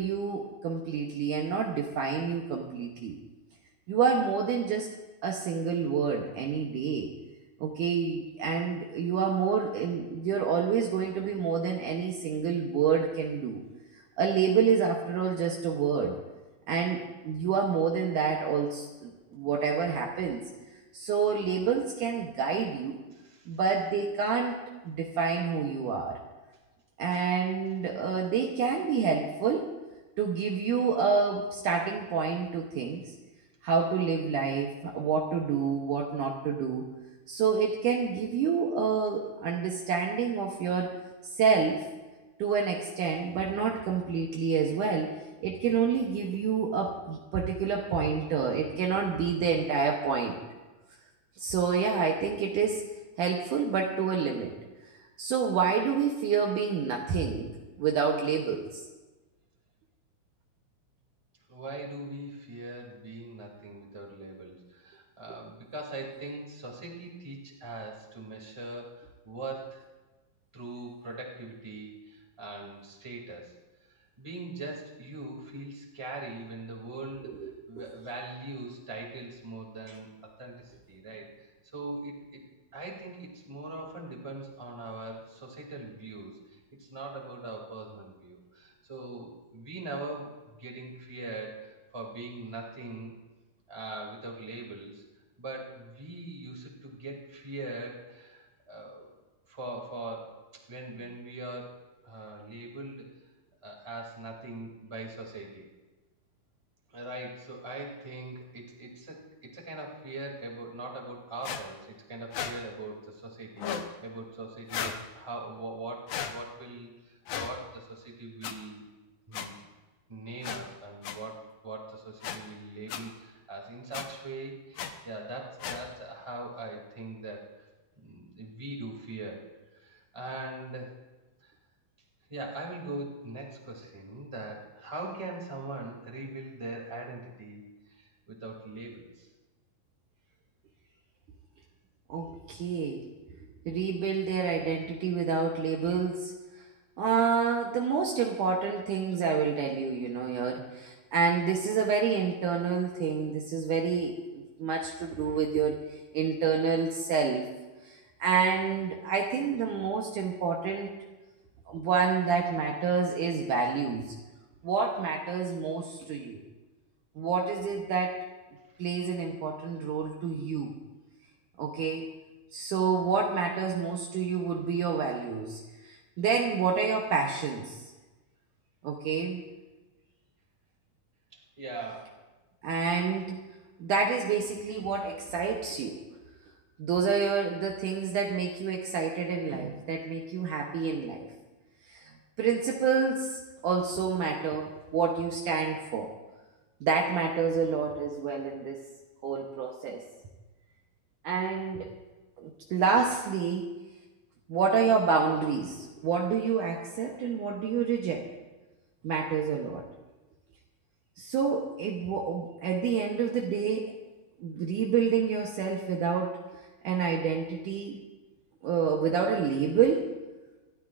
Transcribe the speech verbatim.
you completely and not define you completely. You are more than just a single word any day, okay? And you are more in, you're always going to be more than any single word can do. A label is, after all, just a word, and you are more than that also, whatever happens. So labels can guide you, but they can't define who you are. And uh, they can be helpful to give you a starting point to things, how to live life, what to do, what not to do. So it can give you a understanding of yourself to an extent, but not completely as well. It can only give you a particular pointer, it cannot be the entire point. So, yeah, I think it is helpful, but to a limit. So, why do we fear being nothing without labels? Why do we fear being nothing without labels? Uh, because I think society teach us to measure worth through productivity and status. Being just you feels scary when the world v- values titles more than authenticity, right? So it, it I think it's more often depends on our societal views. It's not about our personal view. So we never getting feared for being nothing uh, without labels, but we used to get feared uh, for for when when we are uh, labeled uh, as nothing by society, right? So I think it's it's a it's a kind of fear about not about ourselves. It's kind of fear about the society, about society, like how wha- what what will what the society will mm, name us, and what what the society will label as in such way. Yeah, that's that's how I think that mm, we do fear. And yeah, I will go with next question, that how can someone rebuild their identity without labels? Okay. Rebuild their identity without labels. Uh, the most important things I will tell you, you know, here, and this is a very internal thing. This is very much to do with your internal self. And I think the most important one that matters is values. What matters most to you? What is it that plays an important role to you? Okay, so what matters most to you would be your values. Then, what are your passions? Okay, Yeah, and that is basically what excites you. Those are your the things that make you excited in life, that make you happy in life. Principles also matter, what you stand for. That matters a lot as well in this whole process. And lastly, what are your boundaries? What do you accept and what do you reject? Matters a lot. So, it, wa- at the end of the day, rebuilding yourself without an identity, uh, without a label,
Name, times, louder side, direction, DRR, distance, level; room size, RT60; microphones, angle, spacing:
voice 1, 0.0-3.2 3.9-4.9 5.2-7.1 7.6-13.6 14.2-16.2 16.7-20.4 20.9-23.0 23.5-24.6 24.8-26.2 27.0-29.7 30.2-33.1 33.6-36.9 37.3-41.0 41.3-41.9 42.4-50.4 51.4-52.8 53.2-54.5 55.2-57.5 57.8-58.8 77.2-77.9 142.1-143.0 143.7-146.3 147.0-157.5 157.9-161.0 161.7-164.2 164.6-166.4 167.2-168.2 168.8-170.7 171.6-172.1 172.5-177.8 178.8-179.4 182.6-183.4 183.8-186.0 186.8-191.3 191.9-192.1 192.4-196.1 196.8-198.8 199.2-200.0 201.2-201.9 202.4-203.7 204.5-208.3 209.0-209.8 211.2-213.9 214.4-216.4 216.8-218.0 218.6-220.1, right 6 dB, 70° right, 2 dB, 2.2 m, -28 dB
voice 2, 23.1-23.6 61.5-69.8 70.5-73.5 74.2-81.3 81.7-82.4 82.7-93.2 93.7-95.0 95.4-99.1 99.5-101.8 102.0-103.1 103.6-105.7 106.9-118.8 119.3-119.6 120.1-127.7 128.0-129.4 129.7-130.9 131.4-131.5 132.3-139.3 155.3-155.4 181.3-182.2, right 2 dB, 10° right, -1 dB, 1.9 m, -41 dB
Bullet passbys, 111.4-111.6 112.3-112.5 113.6-113.9 114.7-115.0 116.1-116.3 117.3-117.5 118.4-118.5 119.3-119.5 120.4-120.6 121.0-121.2 122.2-122.4 122.9-123.0 123.9-124.0 124.8-124.9 125.6-125.8, left 7 dB, 70° left, 1.6 m, -34 dB
27.0 x 13.0 x 2.5 m, 1.2 s
omnidirectional pair, 4.2 m